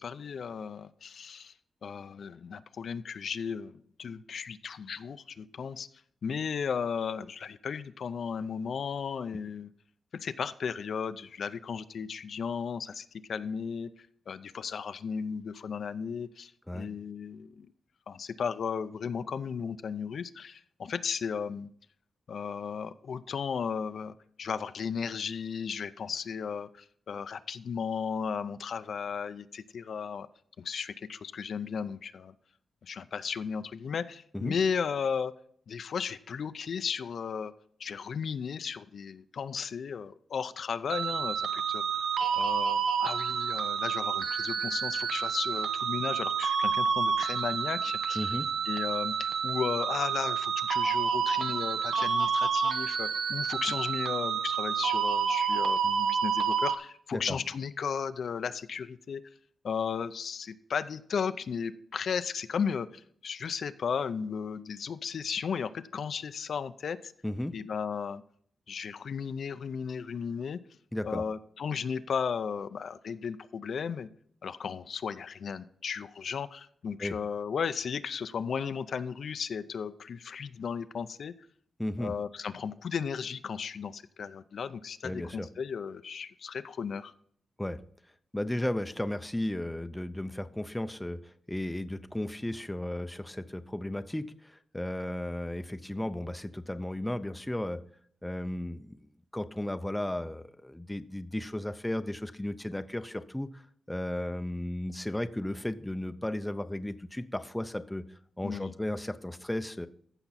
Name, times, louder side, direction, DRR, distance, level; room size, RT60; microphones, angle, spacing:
voice 1, 0.0-1.5 1.8-5.9 6.2-9.7 10.1-17.7 18.1-21.7 22.3-30.3 30.6-32.3 32.8-35.3 35.7-37.5 37.8-41.8 42.4-48.4 48.6-59.2 59.6-67.1 67.5-68.2 68.7-70.6 71.0-74.1 74.4-81.3 82.0-87.1 108.4-108.7, left 6 dB, 60° left, 12 dB, 0.5 m, -35 dB
sound 1, 40.9-56.8, right 6 dB, 80° right, 0.8 m, -29 dB
voice 2, 48.2-48.5 57.1-57.4 67.2-67.5 70.9-71.2 77.0-77.2 81.8-82.1 85.0-85.5 87.6-87.8 88.3-91.2 91.5-97.8 98.2-99.0 99.3-103.6 103.9-108.0 108.4-109.9, left 1 dB, 5° left, 11 dB, 0.5 m, -34 dB
14.5 x 5.8 x 4.1 m, 0.62 s
wide cardioid pair, 130°, 0 cm